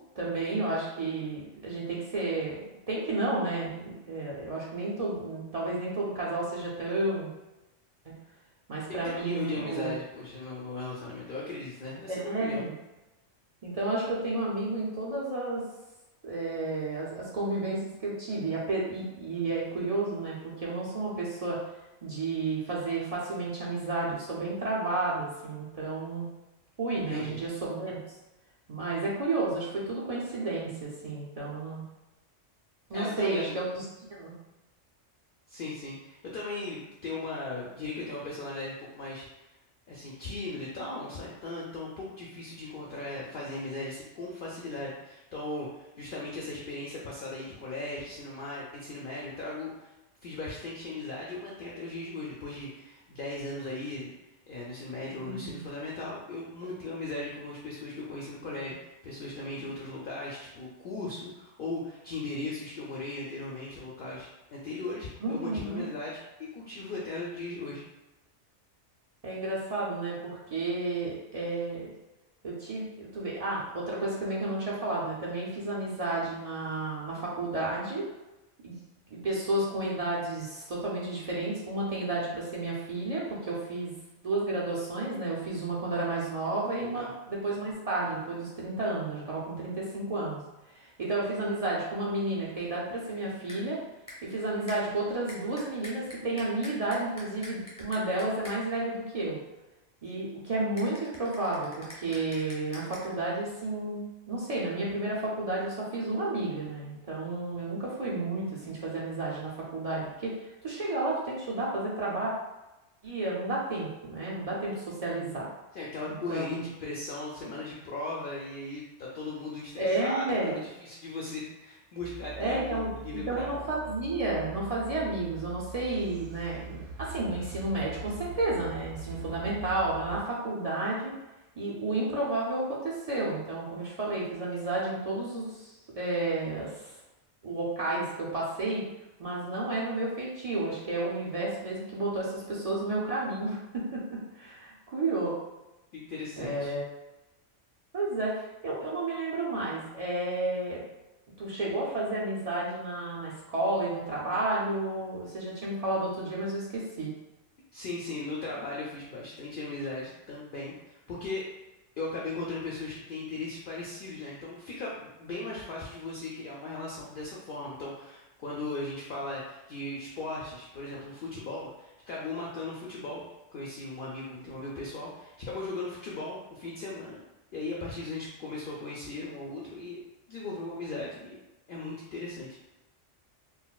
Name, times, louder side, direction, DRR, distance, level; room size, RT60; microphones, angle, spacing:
voice 1, 0.2-7.3 8.7-9.9 12.1-12.7 13.6-15.6 16.2-21.6 22.0-26.3 26.8-28.0 28.7-31.8 32.9-33.8 34.1-34.3 55.2-55.6 65.2-65.9 69.2-71.9 72.4-78.1 78.6-78.7 79.1-83.9 84.2-90.4 90.7-93.8 94.2-99.4 100.0-112.3 113.0-115.5 116.3-116.6 119.8-120.6 122.4-131.1 131.6-136.9 137.4-138.8 139.2-145.3 146.4-146.8 147.9-150.8 151.4-157.1, right 2 dB, 50° right, -5 dB, 0.5 m, -32 dB
voice 2, 9.0-12.6 27.1-27.4 32.9-33.6 35.5-39.5 39.9-49.9 50.2-54.1 54.5-66.2 66.5-67.8 86.8-87.1 115.7-123.6 145.9-146.7 157.7-161.4 162.0-173.2 173.5-177.2 177.5-180.0 180.3-181.4 181.7-182.6, left 2 dB, 60° left, -4 dB, 0.6 m, -38 dB
sound 1, 93.0-93.2 93.5-93.7 94.1-94.4 94.7-98.8 100.8-103.1, left 1 dB, 5° left, 0.6 m, -47 dB
sound 2, 122.0-130.2, right 4 dB, 80° right, 0.9 m, -43 dB
3.9 x 2.0 x 2.3 m, 1.0 s
omnidirectional pair, 1.2 m